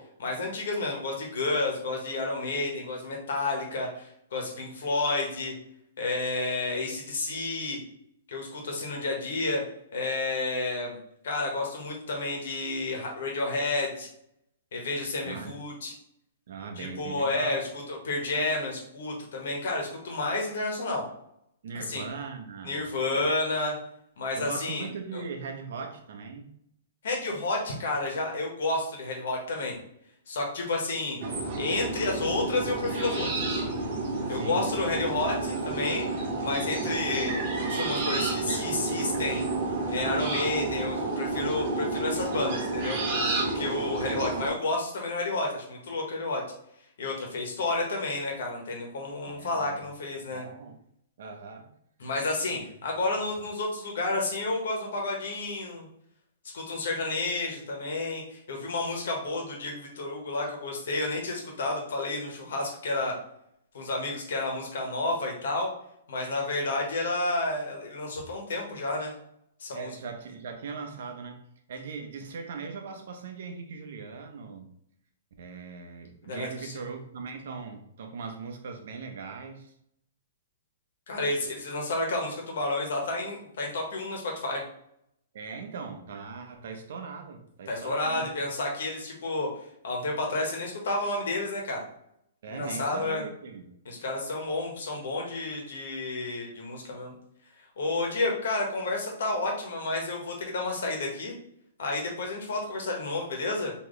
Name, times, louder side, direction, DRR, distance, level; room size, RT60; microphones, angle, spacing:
voice 1, 0.2-5.5 6.0-7.8 8.3-9.6 9.9-10.9 11.2-14.1 14.7-15.9 16.8-21.0 21.7-22.0 22.6-23.8 24.2-24.9 25.1-25.2 27.0-29.8 30.3-31.2 31.6-33.5 34.3-36.1 36.4-39.5 39.9-43.0 43.4-46.4 47.0-50.5 52.0-55.9 56.5-63.1 63.7-65.7 66.1-69.1 69.6-69.9 76.3-76.7 81.1-84.6 87.7-89.5 89.8-91.8 92.5-93.2 93.8-97.1 97.8-101.3 101.8-103.7, left 2 dB, 70° left, 0 dB, 1.4 m, -30 dB
voice 2, 15.3-15.6 16.5-17.6 21.6-22.9 24.4-26.5 34.3-34.9 49.3-49.9 50.3-50.8 51.2-51.7 52.5-52.7 68.2-68.3 69.7-74.7 75.4-79.7 85.3-88.3 92.4-93.7 102.0-102.1, right 5 dB, 60° right, 4 dB, 0.8 m, -40 dB
sound 1, 31.2-44.5, right 2 dB, 40° right, 1.3 m, -30 dB
4.1 x 3.0 x 3.3 m, 0.73 s
hypercardioid pair, 165°, 0 cm